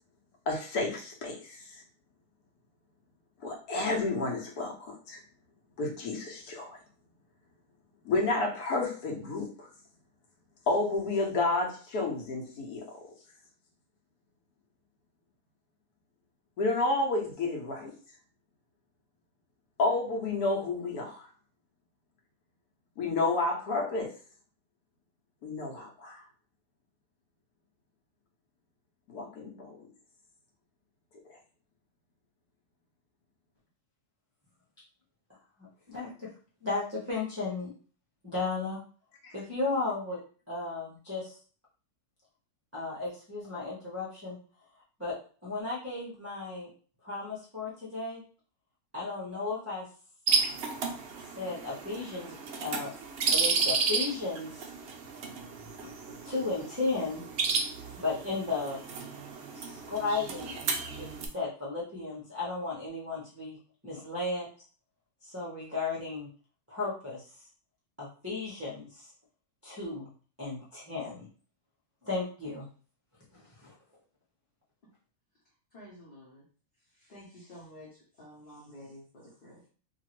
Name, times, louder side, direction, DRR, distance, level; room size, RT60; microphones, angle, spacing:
voice 1, 0.5-1.8 3.4-5.2 5.8-6.8 8.0-9.7 10.7-12.8 16.6-17.9 19.8-21.3 23.0-24.1 25.4-26.2 29.1-29.8 39.2-39.3, left 2 dB, 70° left, 0 dB, 1.3 m, -30 dB
voice 2, 35.9-36.3 36.6-37.7 38.2-38.8 39.3-40.2 40.5-41.4 42.7-44.4 45.0-45.1 45.4-46.7 47.0-48.2 48.9-49.8 51.4-52.4 52.6-52.9 53.3-54.7 55.8-55.9 56.2-57.2 58.0-58.8 59.5-60.6 60.9-63.6 63.8-64.5 65.2-66.3 66.7-67.3 68.0-69.1 69.6-70.1 70.4-71.3 72.0-72.7 73.3-73.7, left 3 dB, 15° right, -9 dB, 0.7 m, -34 dB
Canary Moving In Cage, 50.3-61.3, right 4 dB, 80° right, 0.6 m, -32 dB
voice 3, 75.7-76.4 77.0-77.9 78.2-79.7, left 1 dB, 40° left, -7 dB, 1.0 m, -50 dB
2.8 x 2.5 x 3.0 m, 0.41 s
omnidirectional pair, 1.7 m